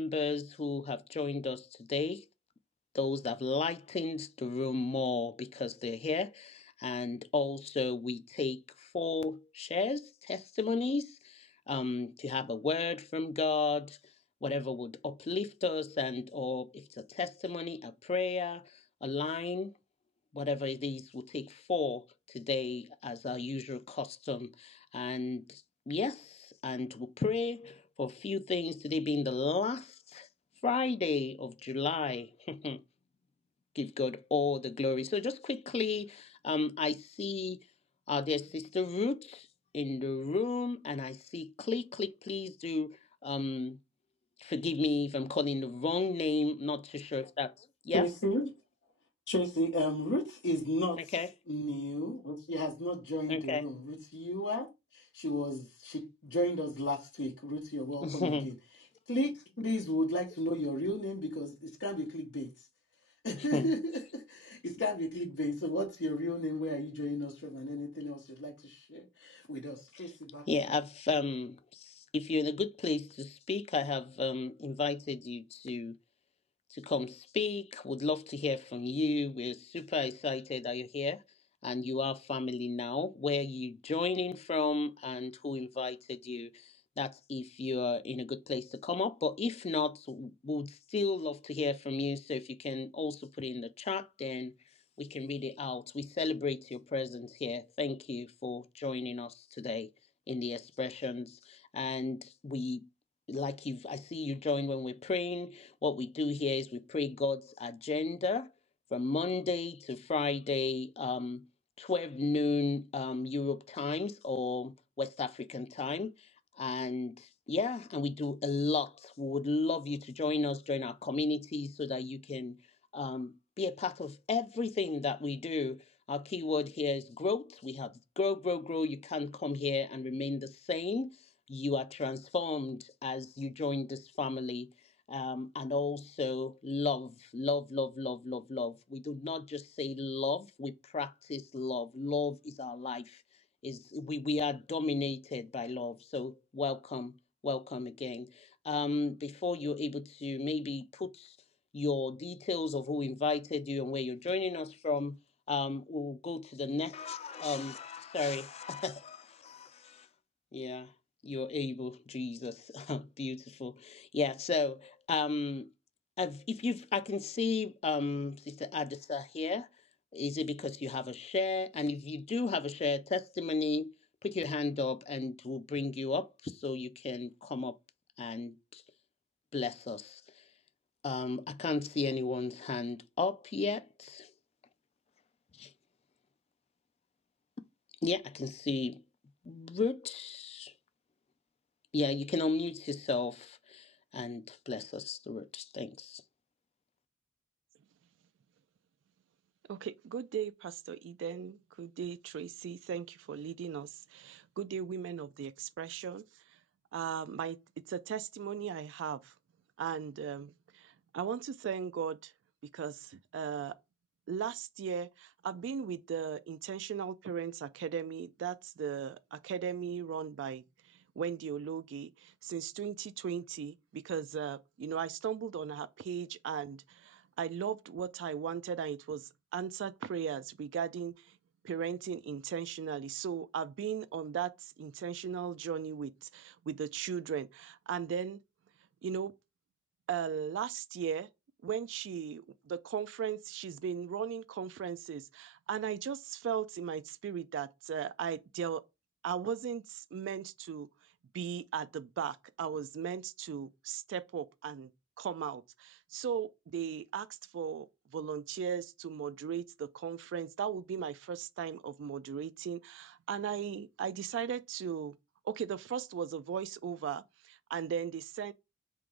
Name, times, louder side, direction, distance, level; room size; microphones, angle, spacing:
voice 1, 0.0-2.2 2.9-14.0 14.4-19.7 20.3-25.6 25.9-30.3 30.6-32.8 33.8-37.6 38.1-39.5 39.7-43.0 43.2-43.8 44.4-48.1 51.0-51.3 53.3-53.6 58.0-58.5 63.3-63.7 70.5-76.0 76.7-81.2 81.6-94.5 95.0-99.9 100.3-102.9 103.3-108.5 108.9-111.5 111.8-116.1 116.6-122.6 122.9-131.2 131.5-134.7 135.1-143.2 143.6-147.2 147.4-151.3 151.7-155.2 155.5-160.1 160.5-160.9 161.2-165.7 166.2-169.7 170.1-173.9 174.2-177.7 178.2-178.8 179.5-180.2 181.0-184.3 185.6-185.7 188.0-189.0 189.5-190.7 191.9-196.2, left 4 dB, 35° left, 0.3 m, -34 dB
voice 2, 47.9-48.5 49.3-51.0 51.5-54.7 54.9-58.5 59.1-62.5 63.2-70.5, left 1 dB, 85° left, 0.9 m, -34 dB
voice 3, 199.7-206.2 206.9-207.6 207.9-209.3 209.8-212.3 212.7-213.7 214.3-220.6 221.2-231.2 231.6-238.4 239.0-239.3 240.1-241.3 241.6-248.8 249.2-250.9 251.3-254.9 255.2-257.3 257.5-257.9 258.1-265.2 265.4-268.5, right 8 dB, 90° right, 0.3 m, -37 dB
3.7 x 2.9 x 4.8 m
head